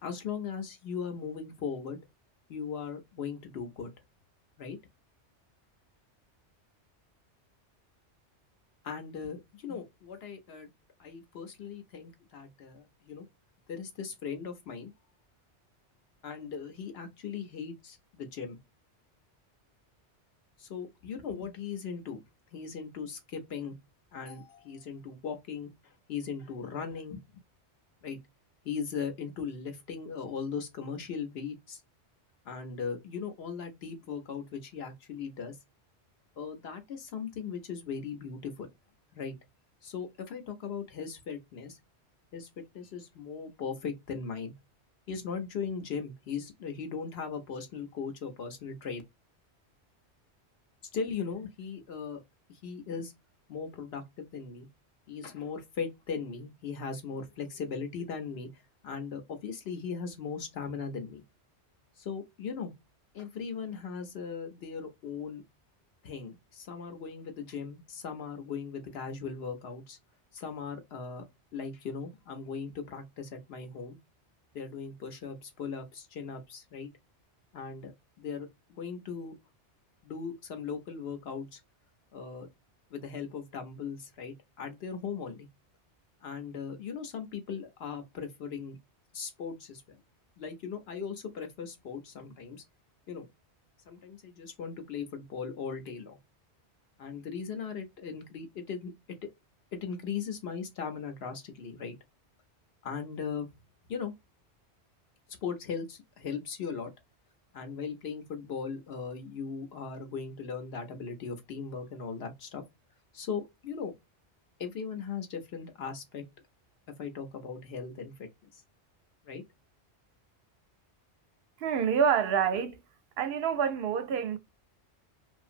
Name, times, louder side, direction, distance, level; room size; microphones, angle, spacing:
voice 1, 0.0-2.0 2.5-3.9 4.6-4.8 8.8-10.7 11.0-13.3 13.7-14.9 16.2-18.6 20.6-22.2 22.5-23.8 24.1-27.2 28.0-28.2 28.6-31.8 32.5-35.6 36.4-38.7 39.1-39.3 39.8-41.8 42.3-44.5 45.1-49.0 50.9-52.2 52.5-53.1 53.5-54.7 55.1-61.2 62.0-62.7 63.1-65.4 66.0-70.0 70.3-71.2 71.5-74.0 74.5-76.9 77.5-79.3 80.0-81.6 82.1-82.5 82.9-85.5 86.2-88.8 89.1-90.0 90.4-92.6 93.1-93.3 93.9-96.2 97.0-98.9 99.2-99.3 99.8-101.9 102.8-103.5 103.9-104.1 105.4-106.9 107.5-112.6 113.1-113.9 114.6-116.2 117.0-118.6 119.2-119.4, left 6 dB, 65° left, 0.9 m, -38 dB
voice 2, 121.6-122.8 123.2-124.4, right 7 dB, 65° right, 0.7 m, -27 dB
2.8 x 2.5 x 2.4 m
omnidirectional pair, 1.2 m